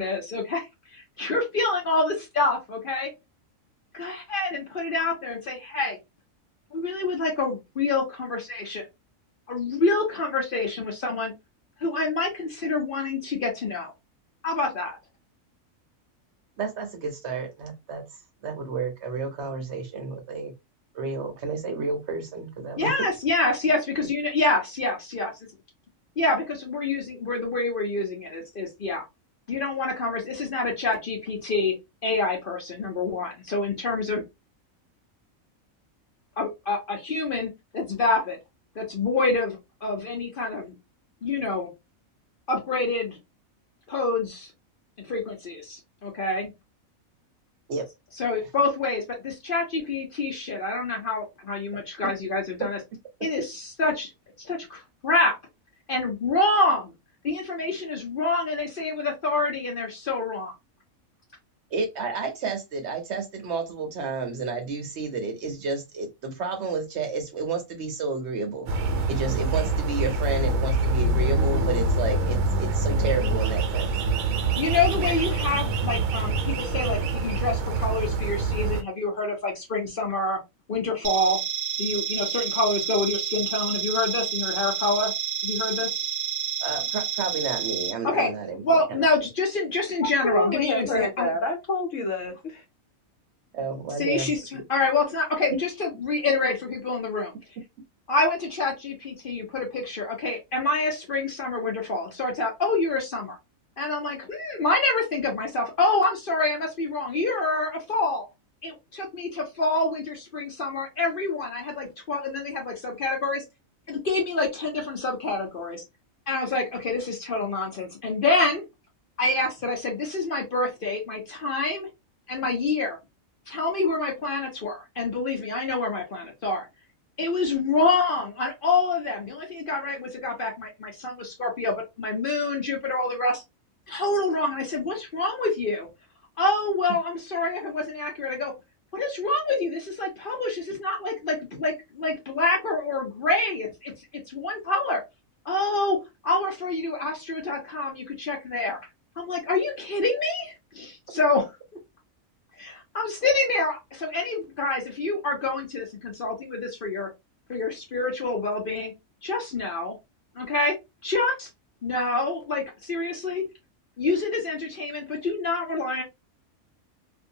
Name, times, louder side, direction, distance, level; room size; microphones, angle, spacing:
voice 1, 0.0-3.1 3.9-6.0 6.7-8.8 9.5-11.3 11.8-13.9 14.4-14.9 22.8-25.3 26.2-29.0 29.5-31.7 32.0-34.2 36.4-38.4 38.8-40.7 41.2-41.7 42.5-43.2 43.9-44.5 45.0-46.5 48.2-52.8 53.2-54.1 54.4-55.4 55.9-56.9 57.2-60.5 74.6-80.4 80.7-81.4 81.8-85.1 85.4-86.1 88.0-88.3 88.6-91.3 94.0-97.3 98.1-103.4 103.8-108.2 108.6-113.4 113.9-115.8 116.3-118.6 119.2-121.9 122.3-123.0 123.5-126.7 127.2-133.4 133.9-135.9 136.4-138.5 138.9-143.9 144.3-145.0 145.4-146.0 146.2-148.8 149.2-151.4 152.6-157.1 157.5-158.9 159.2-159.9 160.4-160.7 161.0-161.5 161.8-163.4 164.0-166.0, left 3 dB, 50° left, 0.7 m, -27 dB
voice 2, 16.6-18.1 18.4-20.5 20.9-22.9 47.7-47.9 52.0-52.1 61.7-68.7 69.1-73.9 86.6-89.0 93.5-94.6, right 4 dB, 65° right, 0.8 m, -31 dB
sound 1, 68.7-78.8, right 2 dB, 85° right, 1.0 m, -25 dB
sound 2, 81.0-87.9, right 9 dB, 40° right, 0.5 m, -29 dB
voice 3, 90.0-92.6, left 1 dB, 70° left, 1.0 m, -27 dB
2.6 x 2.2 x 2.6 m
omnidirectional pair, 1.4 m